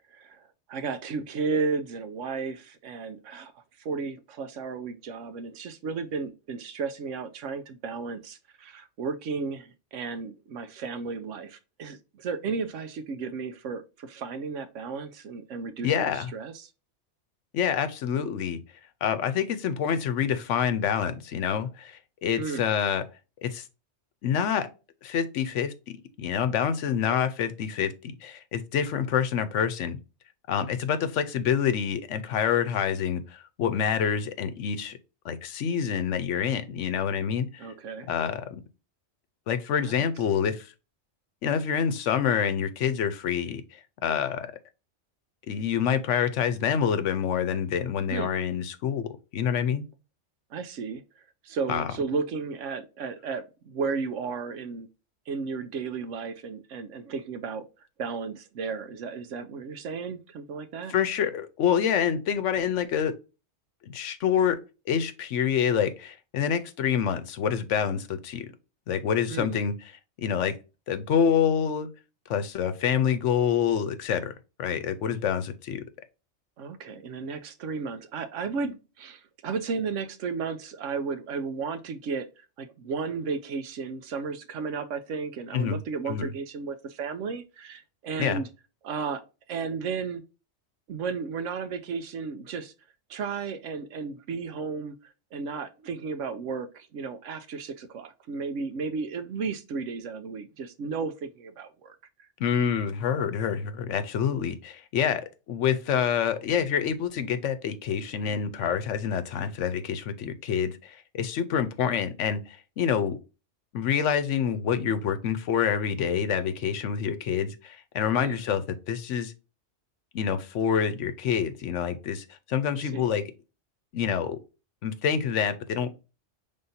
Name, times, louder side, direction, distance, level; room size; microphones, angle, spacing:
voice 1, 0.1-16.7 22.4-22.6 27.0-27.2 37.6-38.1 39.8-39.9 48.1-48.3 50.5-54.9 55.3-57.7 58.0-60.9 69.3-69.6 76.6-82.3 82.6-88.5 88.8-89.2 89.5-90.2 90.9-92.7 93.1-95.0 95.3-102.0 118.2-118.4 122.8-123.1, right 5 dB, 85° right, 1.1 m, -34 dB
voice 2, 15.8-16.3 17.5-18.6 19.0-23.0 23.4-23.6 24.2-24.7 25.0-25.7 26.2-27.9 28.2-30.0 30.5-35.0 35.2-37.7 38.1-38.6 39.5-40.7 41.4-44.5 45.5-49.9 51.7-51.9 60.9-63.2 63.9-64.6 64.9-68.5 68.9-69.7 70.2-70.5 70.9-71.9 72.3-74.3 74.6-75.8 85.5-85.8 86.1-86.3 88.2-88.4 102.4-105.2 105.5-113.2 113.7-119.3 120.1-123.2 123.9-124.4 124.8-125.9, left 8 dB, 85° left, 1.0 m, -27 dB
5.4 x 3.6 x 2.6 m
omnidirectional pair, 1.2 m